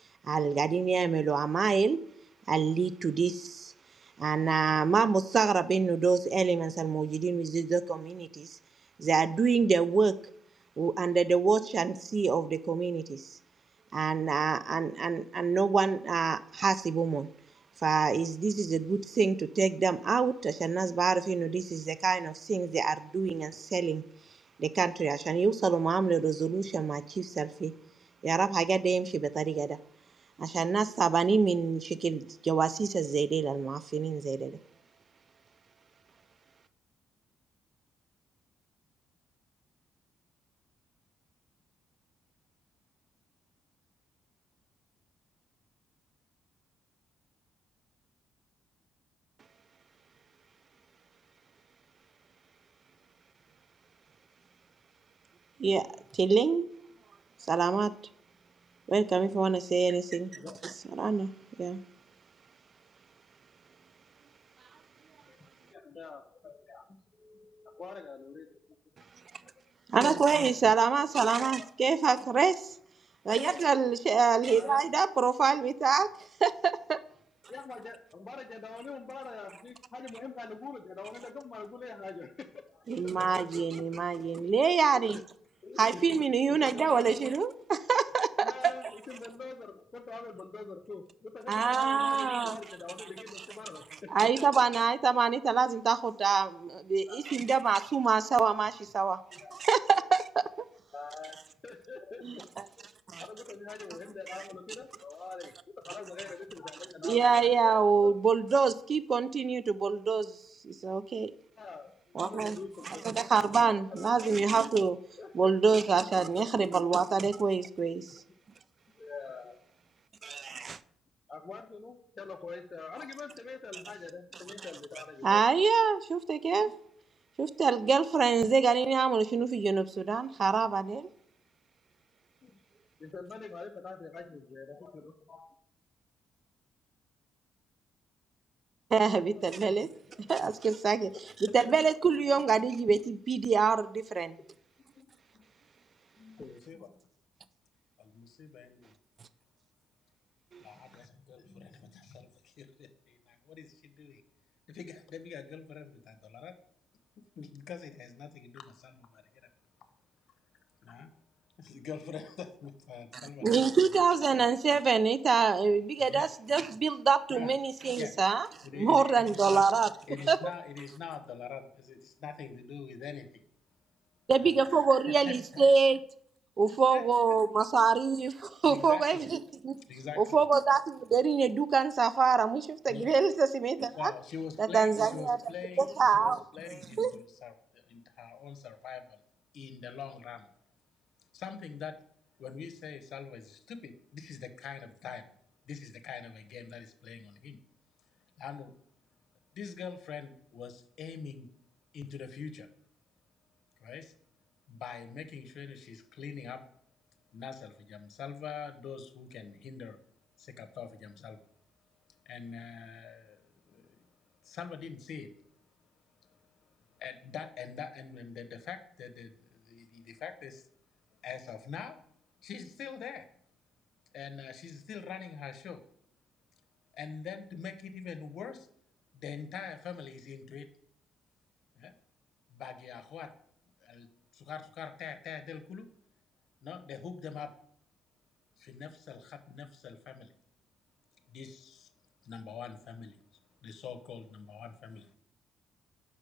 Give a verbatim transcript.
قاعدين يعملوا عمايل اللي lead to this. أنا ما مستغرب إنه those elements الموجودين within the communities they are doing their work under the watch and see of the communities and uh, and, and and no one uh, حاسبهم. ف this is a good thing to take them out عشان الناس بعرف إنه this is the kind of things they are doing and selling the country عشان يوصلوا معاملة resolution مع chief سلفي. يا رب حاجات ده يمشي بطريقة ده عشان الناس تعبانين من شكل جواسيس زي ديل المعفنين زي ديل. Yeah, Tilling, Salamat. Welcome if you want to say anything. Sarana, yeah. أنا كويس. سلامات سلامات. كيفك ريس؟ غيرت الش- الهداية ده بروفايل بتاعك. يا اخي مبارك جداولي مبارك في حاجه مهمه قاعد اقول جداولي ده قبل ما اقول اي حاجه imagine imagine ليه يعني خايفين من عيونك ده ولا شنو؟ انا كنت بلدوزر كنت عامل بلدوزر شوف كنت آه جداولي لقيت نفسي مره أي طبعا أي طبعا أنت لازم تاخد آه، باسم ده معصومة سوا ماشي سوا. انا قلت ان حاجه مهمه اعمل كده كنت خلاص غير بس مش Yeah, yeah, و bulldoze keep continue to bulldoze it's okay. والله ده خربان لازم you have to bulldoze عشان يخرب الوطن ده كويس كويس. اخبار شنو؟ يلا كويس انا كمان سمعت الحاجه ده سمعت البتاع ده أيوة شفت كيف؟ شفت الجيرل فريندز دي قاعدين يعملوا شنو في جنوب السودان خراب عليهم. انت الملك عارف فتحت حاجه زي ده فكره بنت البلد اسكت ساكت. بنت البلد كل يوم قاعد يجي بيتي بي دي ار different. المصيبة المصيبة إنه لا عاد girlfriend ما تحصل كثير what is she doing؟ ده بيجا ده بيجا girlfriend بتاع دولارات because it has nothing to do with Salva Margera. Nah, girlfriend بتاع Salva. In two thousand seven it uh, bigger that's just built up to Yeah, many things yeah. huh? It is. More It than is not. dollarat. It is not. It is not dolarat because it's nothing to do with anything. ده بيجا فوق real estate وفوق مصاريف وفوق Exactly. everything Exactly. وفوق ذاك دارين يدوكان سفارة مش شفت قبل لسه سمعتها No, she was ده playing. She تنزانيا was playing. She تفتحها was playing into sur- into her own survival in the long run. Something that when we say Salva is stupid, this is the kind of time. This is the kind of a game that is playing on him. And this girlfriend was aiming into the future, right? By making sure that she's cleaning up Nasal for Jam Salva, those who can hinder Sekapta for Jam Salva. And uh, Salva didn't see it. And that and that and, and the, the fact that the, the the fact is, as of now, she's still there, and uh, she's still running her show. And then to make it even worse, the entire family is into it. Yeah? Bagi akhwat, sukar sukar teh teh del kulu, no, they hook them up. في نفس الخط نفس الفاميلي. This number one family, the so-called number one family.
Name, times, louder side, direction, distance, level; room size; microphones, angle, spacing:
voice 1, 0.2-2.0 2.5-3.7 4.2-8.6 9.0-10.1 10.8-13.4 13.9-17.3 17.8-24.0 24.6-27.7 28.2-29.8 30.4-34.6 55.6-55.9 56.1-56.7 57.4-57.9 58.9-60.3 60.6-61.3 61.6-61.8 69.9-72.7 73.2-76.1 76.4-77.0 82.9-85.2 85.8-88.7 91.5-92.6 94.1-100.4 103.1-103.2 107.0-110.4 110.6-111.3 112.1-112.6 112.8-115.0 115.3-118.2 120.2-120.8 125.2-126.7 127.4-131.1 138.9-139.9 140.3-141.1 141.5-144.4 150.5-150.6 163.2-169.9 170.3-170.4 174.3-176.0 176.6-179.8 180.2-184.1 184.6-185.4 185.8-186.4 186.7-187.1, right 5 dB, 45° right, 0.4 m, -27 dB
voice 2, 65.3-66.9 67.1-68.8 70.0-70.5 71.2-71.7 73.3-73.6 74.5-74.8 77.5-83.7 84.0-84.1 84.9-85.2 85.6-86.0 86.6-87.2 88.4-94.6 97.1-97.3 99.3-99.6 100.9-101.4 101.6-102.9 103.2-105.5 105.9-108.1 111.6-113.1 113.6-114.2 115.2-115.6 116.2-116.7 119.0-119.6 121.3-125.4 132.4-132.6 133.0-135.5 140.1-140.3 141.1-141.8 145.0-145.1 145.3-145.4 146.2-146.8 151.4-151.8, left 4 dB, 35° left, 0.6 m, -45 dB
voice 3, 146.4-146.9 148.0-148.9 150.6-154.2 154.7-156.5 157.4-159.5 160.8-161.1 161.6-163.7 166.0-166.3 167.3-167.5 167.9-168.1 168.6-169.6 170.1-173.4 174.4-174.6 175.2-175.6 176.7-177.0 178.7-179.2 179.9-180.2 182.9-183.1 184.0-185.9 186.1-189.2 189.5-190.5 191.3-192.0 192.4-195.3 195.7-197.6 198.4-198.7 199.5-201.5 201.9-202.7 203.8-204.1 204.7-206.6 207.3-210.0 210.4-211.4 212.3-214.0 214.4-215.3 216.9-220.7 221.2-222.0 222.4-223.3 224.1-225.8 226.9-228.7 229.1-230.7 231.8-231.9 232.5-233.3 233.8-234.1 234.3-235.9 236.6-237.5 238.6-240.3 241.3-241.9 242.2-243.2 243.6-245.1, left 7 dB, 70° left, 0.8 m, -44 dB
5.5 x 4.8 x 6.4 m
cardioid pair, 90°, 0 cm